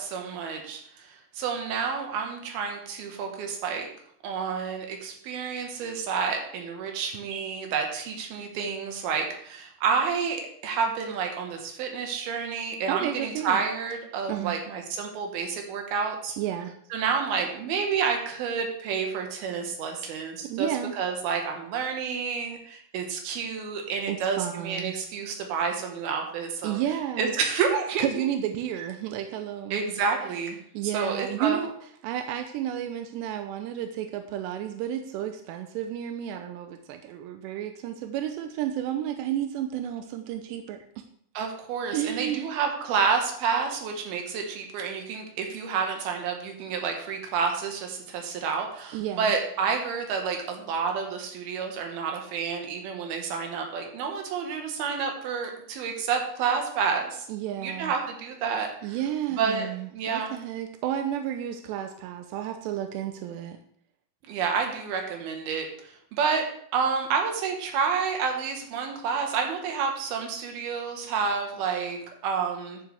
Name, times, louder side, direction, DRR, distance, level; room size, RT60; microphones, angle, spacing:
voice 1, 0.0-3.9 4.2-16.3 16.9-26.8 27.2-28.2 29.7-30.6 30.8-31.6 41.3-57.3 57.6-59.0 59.4-60.3 64.2-66.4 66.7-72.8, right 6 dB, 70° right, 3 dB, 3.2 m, -29 dB
voice 2, 12.9-13.6 14.3-14.6 16.4-16.7 20.4-21.0 24.1-25.0 26.6-27.3 28.0-29.8 30.7-31.7 32.0-40.9 41.9-42.5 48.9-49.4 57.3-57.9 58.8-63.6, right 11 dB, 85° right, 7 dB, 2.8 m, -31 dB
10.5 x 9.3 x 3.4 m, 0.65 s
omnidirectional pair, 4.9 m